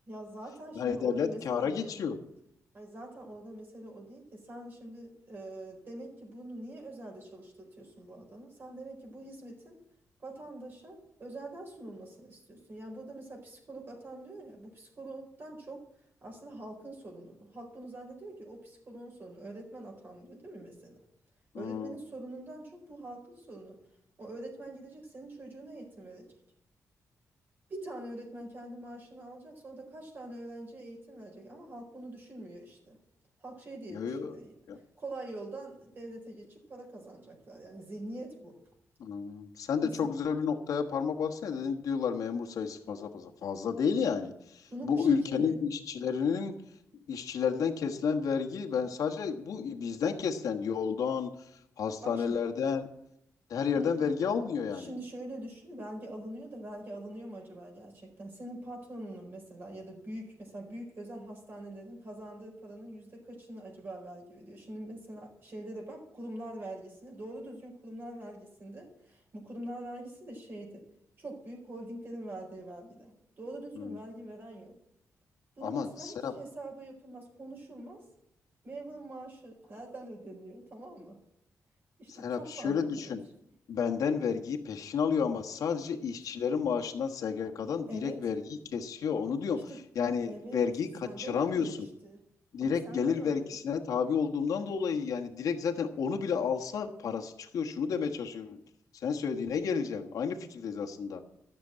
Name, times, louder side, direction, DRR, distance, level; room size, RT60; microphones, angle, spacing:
voice 1, 0.1-2.0 2.7-9.8 10.2-15.8 16.2-21.0 21.5-23.8 24.2-26.3 27.7-33.0 33.4-34.5 35.0-38.6 39.8-40.1 44.7-45.6 52.0-52.4 53.7-54.0 54.7-70.8 71.2-74.7 75.6-78.0 78.6-81.2 82.0-83.2 87.9-88.2 89.5-89.8 90.3-90.6 91.0-92.2 92.6-93.5, right 1 dB, 40° right, 0 dB, 4.5 m, -44 dB
voice 2, 0.7-2.2 21.5-21.9 33.9-34.3 34.7-34.8 39.0-46.5 47.1-51.3 51.8-52.9 53.5-54.9 73.8-74.0 75.6-76.3 82.1-83.2 83.7-88.4 88.7-89.7 89.9-90.9 91.2-91.9 92.5-98.6 99.0-101.2, left 6 dB, 85° left, 2 dB, 1.4 m, -31 dB
13.5 x 7.0 x 8.7 m, 0.78 s
wide cardioid pair, 155°, 6 cm